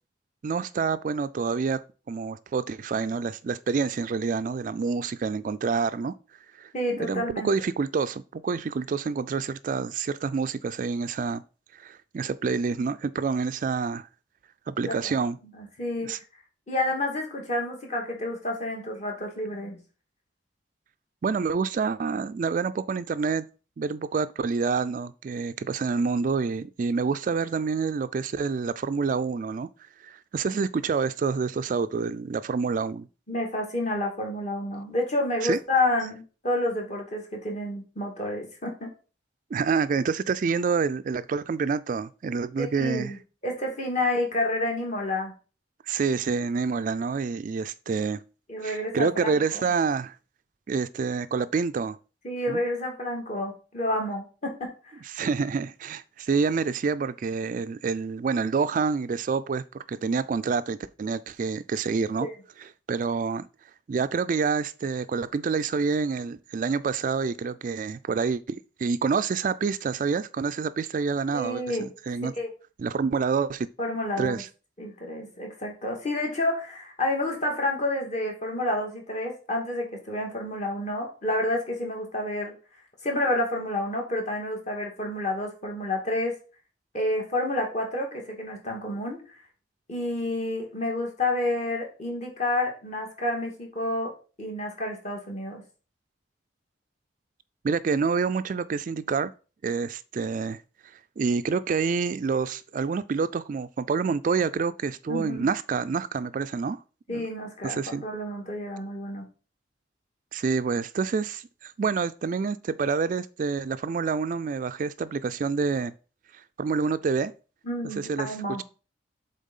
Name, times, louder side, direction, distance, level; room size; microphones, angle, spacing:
voice 1, 0.4-1.8 2.1-6.1 6.5-6.7 7.0-11.4 11.7-14.1 14.7-15.4 16.0-16.2 21.2-23.5 23.8-29.7 30.0-33.1 35.4-35.6 39.5-43.1 45.9-48.2 48.6-50.2 50.7-52.0 52.5-52.6 55.1-59.6 59.9-62.3 62.6-63.5 63.9-72.3 72.8-73.7 74.2-74.5 97.6-99.3 99.6-100.6 101.2-106.8 107.1-107.3 107.6-108.0 110.3-115.9 116.3-117.3 118.0-118.6, right 5 dB, 45° right, 0.3 m, -27 dB
voice 2, 6.7-7.5 14.8-15.0 15.4-16.1 16.7-19.8 33.3-38.9 42.6-43.2 43.4-45.3 48.5-49.7 52.2-55.0 62.2-62.3 71.3-71.9 72.2-72.5 73.8-74.4 74.8-82.5 83.0-86.4 86.9-89.4 89.9-94.1 94.4-95.6 105.1-105.5 107.1-109.3 117.6-118.6, left 1 dB, 40° left, 2.4 m, -29 dB
7.4 x 3.9 x 5.4 m
head